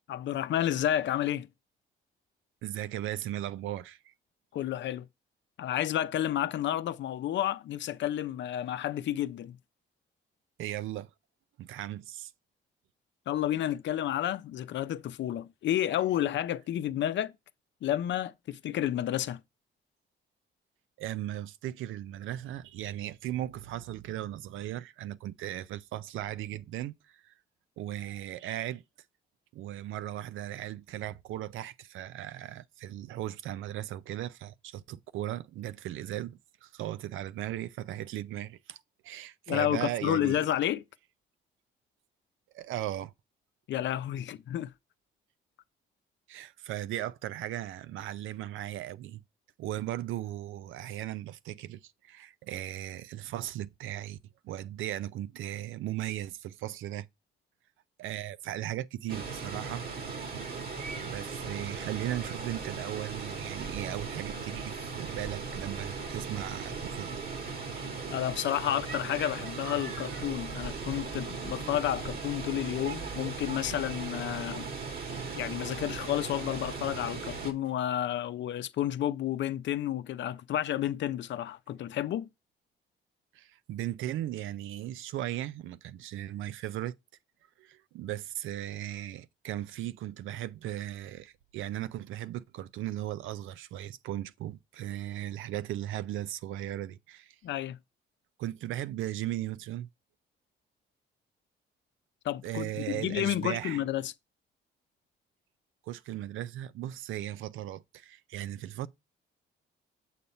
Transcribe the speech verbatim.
عبد الرحمن، ازيك؟ عامل ايه؟ ازيك يا باسم؟ ايه الاخبار؟ كله حلو. انا عايز بقى اتكلم معاك النهارده في موضوع نفسي اتكلم آه، مع حد فيه جدا. إيه يلا، متحمس. يلا بينا نتكلم على ذكريات الطفولة. ايه اول حاجة بتيجي في دماغك لما تفتكر المدرسة؟ اما افتكر المدرسه، يعني في موقف حصل كده وانا صغير. انا كنت في الفصل عادي جدا وقاعد، ومره واحده العيال بتلعب كوره تحت ف في الحوش بتاع المدرسه وكده، فشطت الكوره جت في الازاز، خبطت على دماغي، فتحت لي دماغي. يا لهوي، فده كسروا الازاز يعني عليك؟ اه يا لهوي. فدي اكتر حاجة معلمة معايا قوي. وبرضو احيانا بفتكر آه، الفصل بتاعي وقد ايه انا كنت مميز في الفصل ده. آه، فالحاجات كتير بصراحة. بس آه، خلينا نشوف انت الاول، يعني ايه اول حاجة بتيجي في بالك لما تسمع طفولتك؟ انا بصراحة اكتر حاجة بحبها الكرتون. انا كنت بتفرج على الكرتون طول اليوم. ممكن مثلا آه، يعني ما ذاكرش خالص وافضل بقى اتفرج على الكرتون و... وسبونج بوب وبنتين وكده. انا كنت بعشق بنتين بصراحة. كنت بتحبه؟ بنتين يعني شوية، ما كانش ماي فيفورت. بس آه، كان في كنت بحب آه، يعني انا كنت بحب الكرتون اللي هو الاصغر شويه، سبونج بوب، آه، الحاجات الهبله الصغيره دي. ايوه. كنت بحب جيمي نيوترون، طب كنت آه، بتجيب ايه من كشك الاشباح. المدرسة؟ كشك المدرسه، بص هي فترات. يعني في الفتره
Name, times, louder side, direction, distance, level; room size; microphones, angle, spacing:
voice 1, 0.1-1.5 4.5-5.1 5.6-9.6 13.3-17.3 17.8-19.4 39.5-40.8 43.7-44.7 68.1-74.7 75.4-82.3 97.4-97.8 102.2-104.1, left 12 dB, 65° left, 0.6 m, -31 dB
voice 2, 2.6-4.1 10.6-11.1 11.6-12.3 21.0-27.3 27.8-28.8 29.5-40.5 42.5-43.1 46.3-49.2 49.6-54.2 54.4-57.1 58.0-59.8 61.0-67.1 83.3-87.0 87.6-97.4 98.4-99.9 102.4-103.8 105.8-108.9, right 13 dB, 85° right, 0.5 m, -37 dB
Water, 59.1-77.5, right 4 dB, 50° right, 1.7 m, -38 dB
7.0 x 4.1 x 4.2 m
cardioid pair, 90°, 20 cm